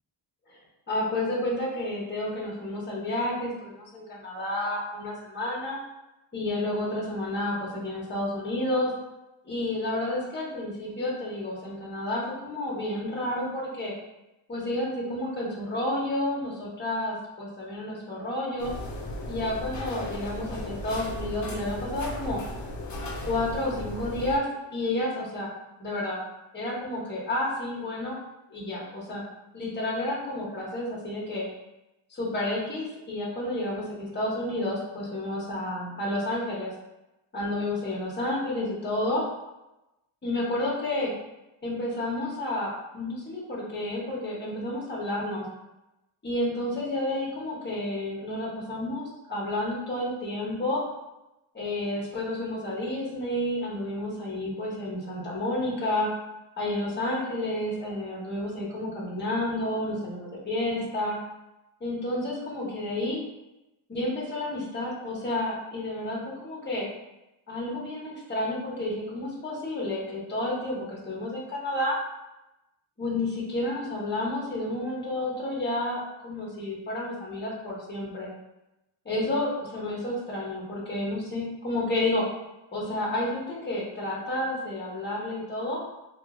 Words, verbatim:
Ah, pues, haz de cuenta que te digo que nos fuimos al viaje, estuvimos en Canadá una semana, y ya luego otra semana, pues, aquí en Estados Unidos. Y la verdad es que al principio, te digo, o sea, en Canadá fue como bien raro porque, pues, ellas así como que en su rollo, nosotras, pues, también en nuestro rollo. Y ya cuando llegamos aquí a Estados Unidos, ya habían pasado como cuatro o cinco días, y ellas, o sea, de verdad, era como que: "Ah, sí, bueno", y ya. O sea, literal eran como frases así de que super equis, y ya cuando llegamos aquí a Estados Unidos, pues fuimos a a Los Ángeles. Anduvimos ahí en Los Ángeles y todo. Y me acuerdo que empezamos a no sé ni por qué, porque empezamos a hablarnos. Y entonces ya de ahí como que nos la pasamos hablando todo el tiempo. Eh, después nos fuimos a Disney, anduvimos ahí, pues, en Santa Mónica, ahí en Los Ángeles, eh, anduvimos ahí como caminando, nos salimos de fiesta. Entonces, como que de ahí ya empezó la amistad, o sea, y de verdad fue como que algo bien extraño, porque dije: "¿Cómo es posible que todo el tiempo que estuvimos en Canadá, pues, ni siquiera nos hablamos, y de un momento a otro ya como si fuéramos amigas por siempre?". Eso se me hizo extraño porque, no sé, como que digo, o sea, hay gente que tratas de hablarle y todo,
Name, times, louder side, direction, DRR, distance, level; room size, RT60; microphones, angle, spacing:
voice 1, 0.9-5.8 6.3-8.9 9.4-13.9 14.5-18.7 19.3-22.4 23.2-24.4 24.7-25.5 25.8-26.2 26.5-28.2 28.5-29.2 29.5-31.5 32.1-36.7 37.3-39.3 40.2-41.1 41.6-45.5 46.2-50.8 51.5-56.1 56.6-61.2 61.8-63.2 63.9-66.9 67.5-72.0 73.0-78.3 79.0-82.2 82.7-85.8, left 1 dB, 20° left, -5 dB, 0.9 m, -30 dB
sound 1, 18.6-24.4, left 1 dB, 40° left, 0.4 m, -36 dB
2.8 x 2.5 x 2.4 m, 0.96 s
wide cardioid pair, 120°, 50 cm